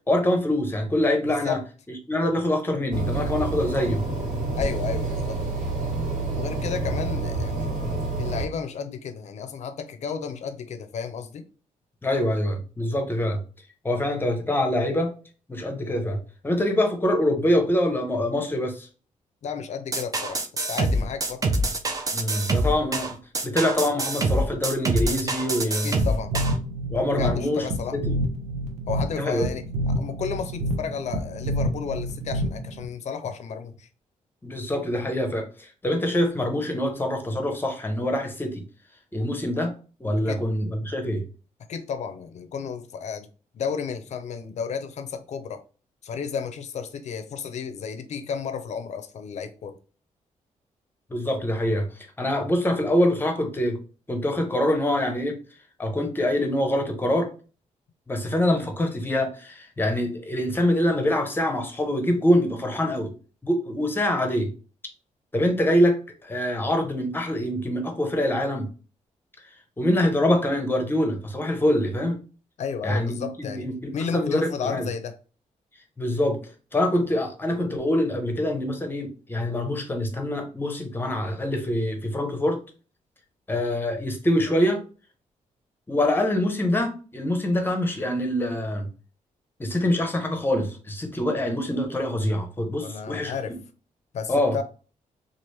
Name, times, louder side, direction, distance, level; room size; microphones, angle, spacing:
voice 1, 0.1-1.6 1.9-4.0 8.8-8.9 12.0-13.4 13.8-15.1 15.5-16.2 16.4-18.9 22.1-23.2 23.4-26.1 26.9-28.2 29.2-29.5 34.4-38.6 39.1-39.7 40.0-41.2 51.1-53.8 54.1-55.4 55.8-57.3 58.1-63.1 63.4-64.5 65.3-68.7 69.8-72.2 72.8-74.9 76.0-76.4 76.7-82.6 83.5-84.8 85.9-88.9 89.6-93.5 94.3-94.6, left 1 dB, 15° left, 0.7 m, -25 dB
voice 2, 1.2-1.6 4.5-5.4 6.4-7.7 8.2-11.4 19.4-21.4 25.7-26.3 27.2-28.0 28.8-33.9 40.3-40.4 41.7-43.3 43.5-45.6 46.0-49.7 72.6-73.7 73.9-75.1 92.8-93.5 94.1-94.6, left 6 dB, 60° left, 0.5 m, -32 dB
sound 1, 2.9-8.4, right 2 dB, 75° right, 1.3 m, -28 dB
sound 2, 19.9-26.6, right 2 dB, 25° right, 0.4 m, -25 dB
sound 3, 26.0-32.8, right 1 dB, 60° right, 0.7 m, -29 dB
3.0 x 2.4 x 3.1 m
cardioid pair, 125°, 13 cm